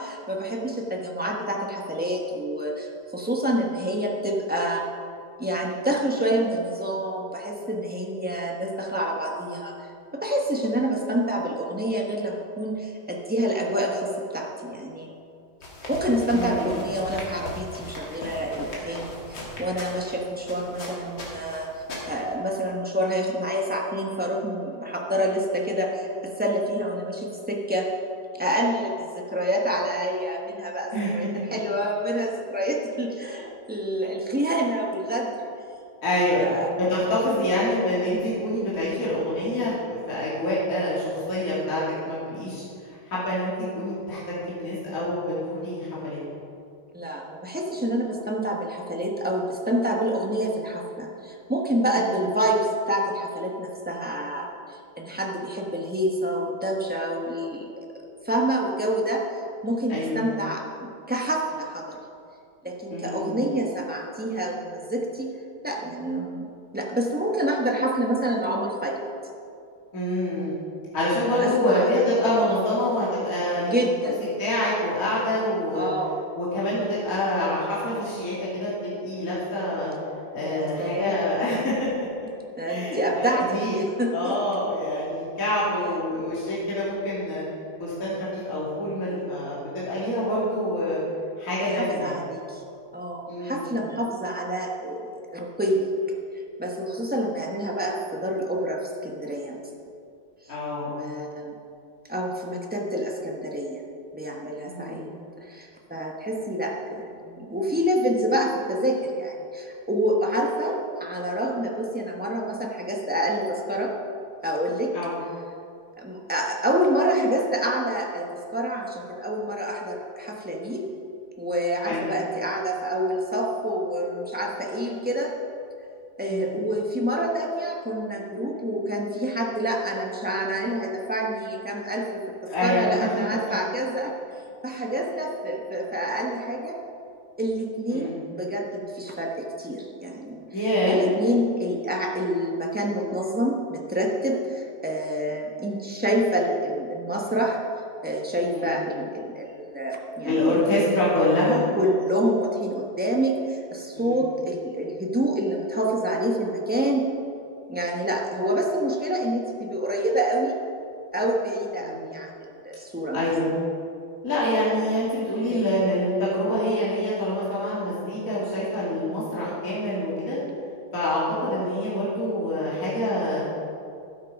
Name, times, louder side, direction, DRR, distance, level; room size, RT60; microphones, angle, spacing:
voice 1, 0.0-4.8 5.4-9.7 10.1-15.1 15.9-27.9 28.4-35.5 36.4-36.7 46.9-54.5 55.0-57.7 58.2-59.2 59.6-62.0 62.6-65.3 65.6-69.0 71.4-71.9 73.7-74.2 75.7-76.1 80.4-81.3 82.6-84.4 91.6-92.6 92.9-95.9 96.6-99.6 100.9-101.6 102.1-103.8 104.1-105.1 105.4-113.9 114.4-114.9 116.0-118.3 118.5-120.8 121.4-125.3 126.2-134.1 134.6-136.7 137.4-140.5 140.9-147.6 148.0-150.8 151.8-157.1 157.7-160.5 161.1-162.3 162.6-163.2 165.5-165.6, right 1 dB, 10° right, -1 dB, 0.4 m, -27 dB
sound 1, 15.6-22.4, left 1 dB, 60° left, 2.8 m, -38 dB
voice 2, 16.3-16.7 30.9-31.1 36.0-36.5 36.7-42.6 43.1-44.2 44.5-46.2 52.0-52.2 59.9-60.2 62.9-63.3 69.9-70.5 70.9-73.7 74.4-75.9 76.4-79.9 80.3-81.9 82.7-83.8 84.1-87.4 87.8-88.2 88.4-91.0 91.4-92.2 93.3-93.7 100.5-100.9 104.7-105.0 114.9-115.1 121.9-122.0 126.3-126.5 132.5-133.1 137.9-138.1 140.5-141.0 148.5-148.7 150.2-151.6 153.9-154.2 161.8-162.0 163.1-163.5 164.2-170.4 170.9-173.4, left 1 dB, 40° left, -9 dB, 2.7 m, -26 dB
12.5 x 8.4 x 5.2 m, 2.5 s
omnidirectional pair, 2.4 m